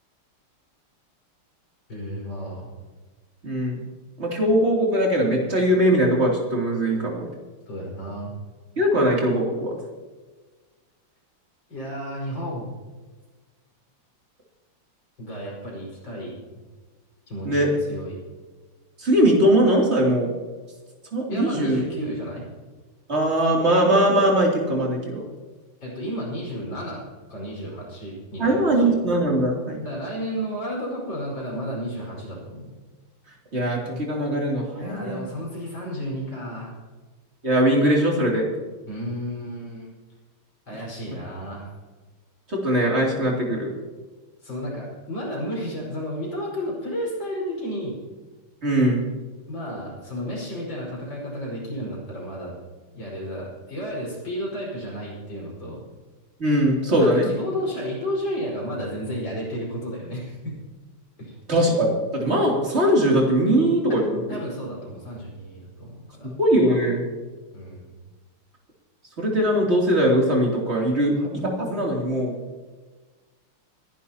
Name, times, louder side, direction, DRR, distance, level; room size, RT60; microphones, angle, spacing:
voice 1, 1.9-2.7 7.7-8.3 11.7-12.7 15.2-16.3 17.3-18.2 21.3-22.5 25.8-27.0 27.3-28.8 29.8-32.8 34.7-36.7 38.9-39.9 40.7-41.7 44.4-48.0 49.5-52.5 52.9-55.8 57.0-60.6 61.2-61.4 64.1-66.3 67.5-67.9, equal, 55° left, -3 dB, 5.8 m, -32 dB
voice 2, 3.4-3.8 4.2-7.3 8.8-9.8 17.4-17.7 19.0-20.3 21.1-21.8 23.1-25.3 28.4-29.8 33.5-35.2 37.4-38.5 42.5-43.7 48.6-49.0 56.4-57.3 61.5-64.4 66.4-67.0 69.2-72.4, right 1 dB, 30° right, -2 dB, 3.2 m, -21 dB
28.0 x 11.0 x 2.9 m, 1.3 s
omnidirectional pair, 2.4 m